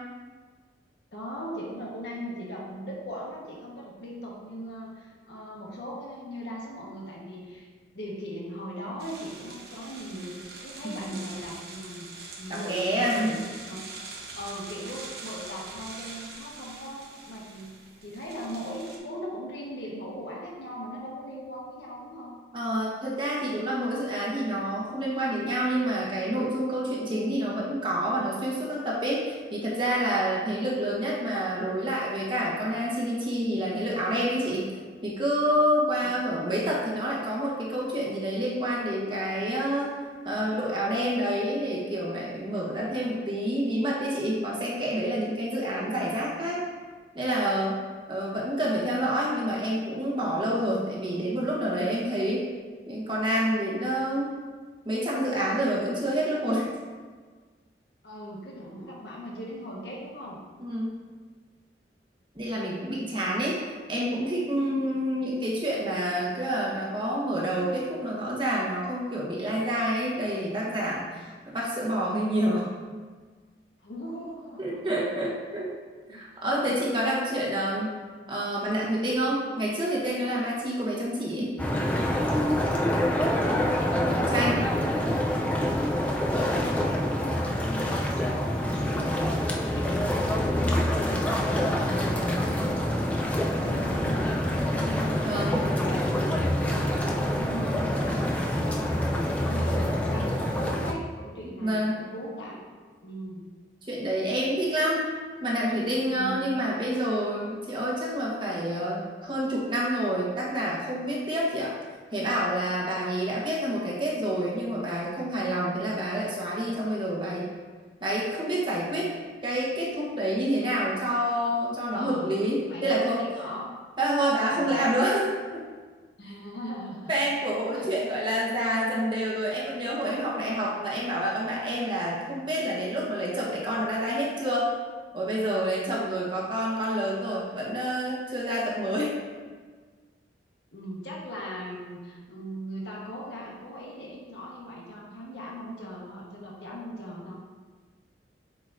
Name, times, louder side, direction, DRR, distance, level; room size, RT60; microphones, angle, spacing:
voice 1, 1.1-7.7 7.9-12.1 12.4-13.4 13.7-13.8 14.3-17.7 18.0-22.4 36.0-36.2 58.0-60.4 64.7-65.4 73.8-74.8 76.1-76.2 76.6-76.7 77.4-77.9 83.9-85.4 85.7-87.6 87.9-90.2 90.6-93.2 93.5-96.1 96.4-102.6 103.0-103.5 106.1-106.4 121.9-122.3 122.7-123.7 124.5-124.8 126.2-127.1 127.7-127.9 140.7-147.3, equal, 75° left, -3 dB, 1.3 m, -39 dB
sound 1, 9.0-19.0, right 3 dB, 65° right, 0.9 m, -44 dB
voice 2, 12.7-13.4 22.5-34.7 35.0-40.0 40.2-46.6 47.1-47.8 48.1-52.4 52.9-54.3 54.8-56.7 60.6-61.0 62.3-72.7 74.6-75.7 76.1-77.9 78.3-81.5 84.1-84.6 95.2-95.6 101.6-102.0 103.9-105.0 105.4-111.7 112.1-117.5 118.0-119.1 119.4-123.2 124.0-125.6 127.1-134.7 135.1-139.1, equal, 30° right, -4 dB, 1.2 m, -28 dB
sound 2, 81.6-100.9, left 1 dB, 10° left, 0.4 m, -26 dB
7.6 x 4.8 x 2.6 m, 1.5 s
head